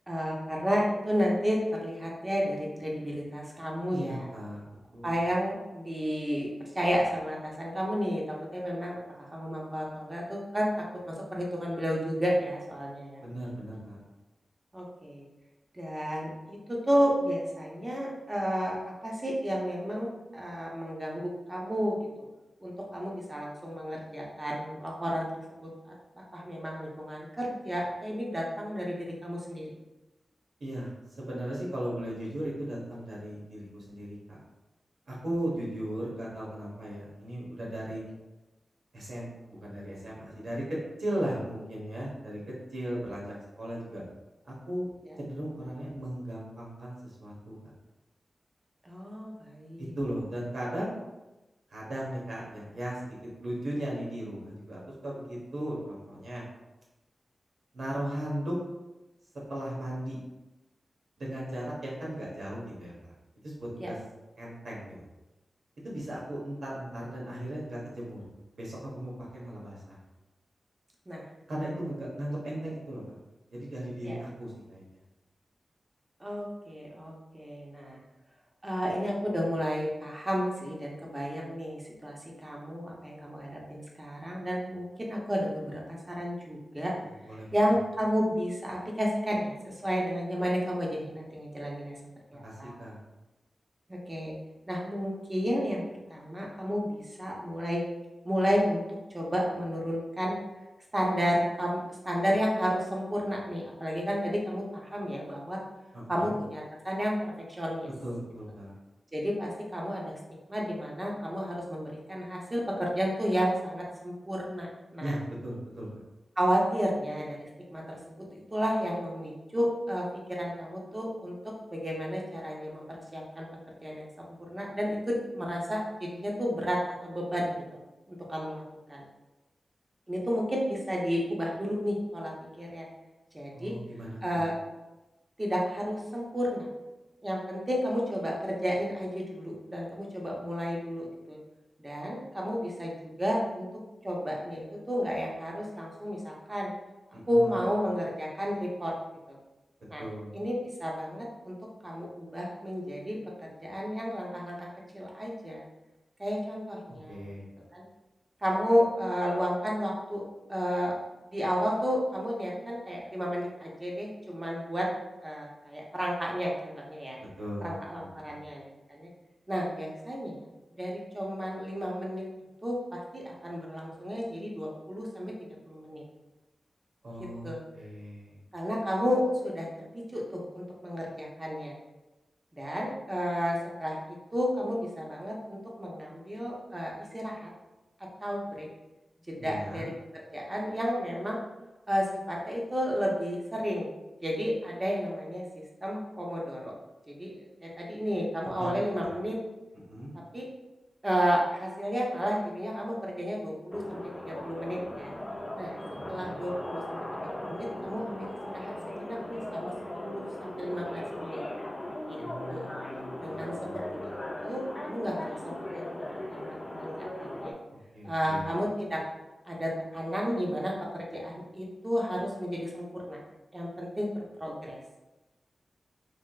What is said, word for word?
Eee, karena itu nanti terlihatnya dari kredibilitas kamu ya, Iya, apa betul. yang dipercaya sama atasan kamu nih, takutnya memang apakah kamu mampu atau enggak tuh kan takut masuk perhitungan beliau juga ya soalnya ya. Benar benar, Kak. Oke, dan itu tuh biasanya, eee, apa sih yang memang, eee, mengganggu kamu gitu, untuk kamu bisa langsung mengerjakan laporan tersebut? Apakah memang lingkungan kerja atau ini datang dari diri kamu sendiri? Iya, sebenarnya sih kalau boleh jujur itu datang dari diriku sendiri, Kak. Aku jujur gak tahu kenapa ya, ini udah dari S M bukan dari S M A sih, dari kecil lah mungkin ya, dari kecil beranjak sekolah juga, aku Ya. cenderung orangnya menggampangkan sesuatu, Kak. Oh, baik. Itu loh, dan kadang kadang nih, Kak, ya ya sedikit lucunya nih di rumah juga aku suka begitu, contohnya naruh handuk setelah mandi dengan jarak yang kan nggak jauh gitu ya, Kak. Itu sebuah Ya. tugas enteng gitu. Itu bisa aku entar-entar dan akhirnya nggak kejemur. Besok aku mau pakai malah basah. Nah, Karena itu nggak nganggep enteng itu loh, Kak. Jadi dari diri ya. aku sih kayaknya. Oke oke. Nah, eee, ini aku udah mulai paham sih dan kebayang nih situasi kamu, apa yang kamu hadapin sekarang dan mungkin aku ada beberapa saran juga Boleh yang boleh. kamu bisa aplikasikan ya, sesuai dengan nyamannya kamu aja nih nanti ngejalaninnya seperti apa. Makasih, Kak. Oke. Nah, mungkin yang pertama kamu bisa mulai mulai untuk coba menurunkan standar kam standar yang harus sempurna nih, apalagi kan tadi kamu paham ya bahwa kamu Heeh. punya atasan yang Betul perfeksionis betul, gitu. Kak. Jadi pasti kamu ada stigma di mana kamu harus memberikan hasil pekerjaan tuh yang sangat sempurna. Nah, Nah, betul betul, Kak. khawatirnya dari stigma tersebut itulah yang memicu, eee, pikiran kamu tuh untuk bagaimana caranya mempersiapkan pekerjaan yang sempurna dan itu merasa jadinya tuh berat atau beban gitu untuk kamu lakukan. Ini tuh mungkin bisa diubah dulu nih pola pikirnya. Jadi, Oh, gimana, Kak? eee, tidak harus sempurna, yang penting kamu coba kerjain aja dulu dan kamu coba mulai dulu gitu. Dan kamu bisa juga untuk cobanya itu tuh nggak yang harus langsung misalkan, aku Mhm. mau mengerjakan report gitu. Nah, Betul. ini bisa banget untuk kamu ubah menjadi pekerjaan yang langkah-langkah kecil aja. Kayak contohnya Oke. gitu kan, kamu, eee, luangkan waktu, eee, di awal tuh kamu niatkan kayak lima menit aja deh cuman buat, eee, kayak kerangkanya contohnya ya, Betul kerangka betul. laporannya gitu kan ya. Nah, biasanya dari cuman lima menit itu pasti akan berlangsungnya jadi dua puluh sampai tiga puluh menit, gitu. Oke. Karena kamu sudah terpicu tuh untuk mengerjakannya. Dan, eee, setelah itu kamu bisa banget untuk mengambil, eee, istirahat atau break, jeda dari Iya. pekerjaan yang memang, eee, sifatnya itu lebih sering. Jadi ada yang namanya sistem Pomodoro. Jadi kayak tadi nih, kamu Apa awalnya itu, lima Kak? menit, Mhm. tapi, eee, hasilnya malah jadinya kamu kerjanya dua puluh sampai tiga puluh menit kan. Nah, setelah dua puluh sampai tiga puluh menit kamu ambil istirahat sejenak nih selama sepuluh sampai lima belas menit. Gitu. Dengan seperti itu, kamu nggak ngerasa berat dalam mengerjakannya. Oke Eee, oke. kamu tidak ada tekanan di mana pekerjaan itu harus menjadi sempurna, yang penting berprogres.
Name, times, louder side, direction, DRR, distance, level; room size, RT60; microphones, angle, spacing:
voice 1, 0.1-4.3 5.0-6.5 6.8-9.0 9.3-10.7 11.1-13.2 14.7-15.2 15.7-18.8 19.0-22.0 22.6-25.9 26.3-29.7 48.8-49.9 63.8-63.9 71.1-71.2 74.0-74.1 76.2-78.0 78.6-86.9 87.5-92.0 92.3-92.8 93.9-94.3 94.7-95.8 96.1-97.8 98.2-98.8 99.1-100.4 100.9-105.6 106.1-107.9 109.1-110.2 110.5-115.1 116.4-123.5 123.8-127.6 128.1-128.6 128.9-129.0 130.1-132.3 132.6-132.9 133.3-133.7 134.2-134.5 135.4-136.7 137.2-141.4 141.8-143.7 144.0-146.7 147.3-149.0 149.9-150.0 150.3-151.5 151.8-153.2 153.6-154.7 154.9-155.6 156.2-157.2 157.7-157.8 158.4-160.2 160.5-160.9 161.2-164.9 165.2-167.2 167.6-168.6 168.9-169.1 169.5-170.5 170.7-172.2 172.6-175.3 175.6-176.0 177.4-177.6 178.5-179.7 179.9-181.7 182.5-184.0 184.3-187.5 188.2-188.7 189.3-189.9 190.3-191.4 191.9-193.9 194.2-195.4 195.8-196.7 197.1-199.4 200.3-200.5 201.0-205.1 205.5-205.8 206.1-207.0 207.4-208.7 209.0-209.7 210.0-211.4 212.1-212.2 212.5-212.7 213.2-217.5 218.0-219.0 219.5-223.2 223.5-224.8, equal, 25° right, -2 dB, 0.6 m, -32 dB
voice 2, 3.9-4.6 4.9-5.1 13.2-14.0 30.6-30.9 31.2-34.4 35.1-38.0 38.9-42.4 42.7-44.0 44.4-44.9 45.2-47.6 49.8-51.0 51.7-56.4 57.7-58.6 59.5-60.2 61.2-63.1 63.4-64.0 64.4-65.1 65.8-68.3 68.5-70.0 71.5-73.0 73.5-74.8 87.2-87.8 92.4-93.0 105.9-106.4 108.0-108.7 115.0-115.9 133.5-134.5 147.1-147.6 150.0-150.3 157.1-157.4 167.2-168.4 177.0-178.3 189.4-189.8 198.6-198.7 199.9-200.1 212.2-214.1 217.9-218.5, right 1 dB, 75° right, -5 dB, 1.1 m, -37 dB
sound 1, 203.7-217.5, left 1 dB, 20° left, 0.4 m, -38 dB
3.3 x 2.7 x 2.3 m, 1.1 s
wide cardioid pair, 110°, 0 cm